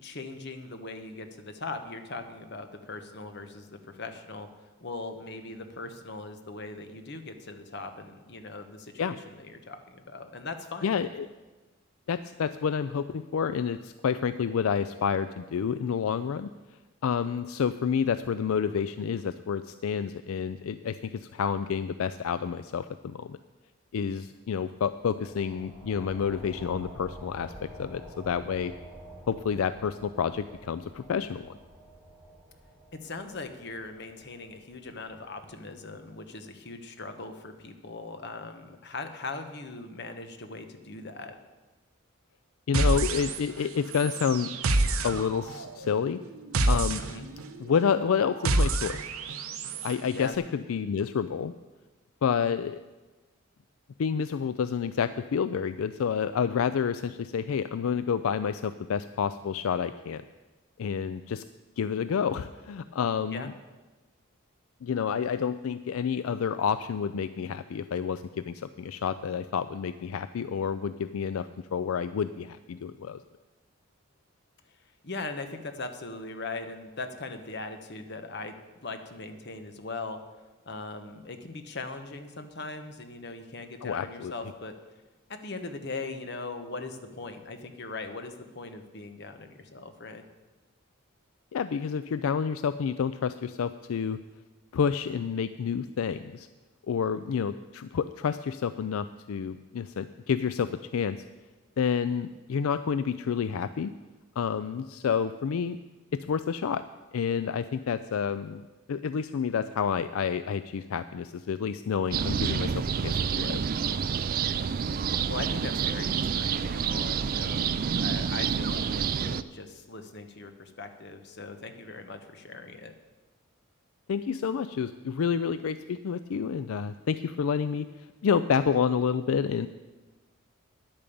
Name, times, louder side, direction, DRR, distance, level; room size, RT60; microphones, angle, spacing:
voice 1, 0.0-4.5 4.8-10.9 32.9-41.4 47.1-47.3 50.1-50.3 63.3-63.5 75.0-78.6 78.8-80.2 80.7-84.7 85.3-90.2 115.3-122.9, left 3 dB, 50° left, 7 dB, 1.1 m, -40 dB
voice 2, 10.8-11.3 12.1-16.5 17.0-23.4 23.9-27.5 27.8-28.7 29.3-31.5 42.7-44.6 45.0-46.2 46.6-47.0 47.6-49.0 49.8-51.5 52.2-52.8 54.0-60.2 60.8-61.4 61.8-63.5 64.8-73.2 83.8-84.3 91.5-94.2 94.7-96.5 96.9-101.2 101.8-103.9 104.4-105.8 106.3-106.8 107.1-113.6 124.1-127.9 128.2-129.7, left 7 dB, 80° left, 12 dB, 0.4 m, -29 dB
sound 1, 24.9-36.0, equal, ahead, 3.3 m, -49 dB
sound 2, 42.7-43.7 43.9-49.9, right 2 dB, 80° right, 0.9 m, -28 dB
sound 3, 112.1-119.4, right 6 dB, 40° right, 0.3 m, -28 dB
10.5 x 8.7 x 7.0 m, 1.2 s
head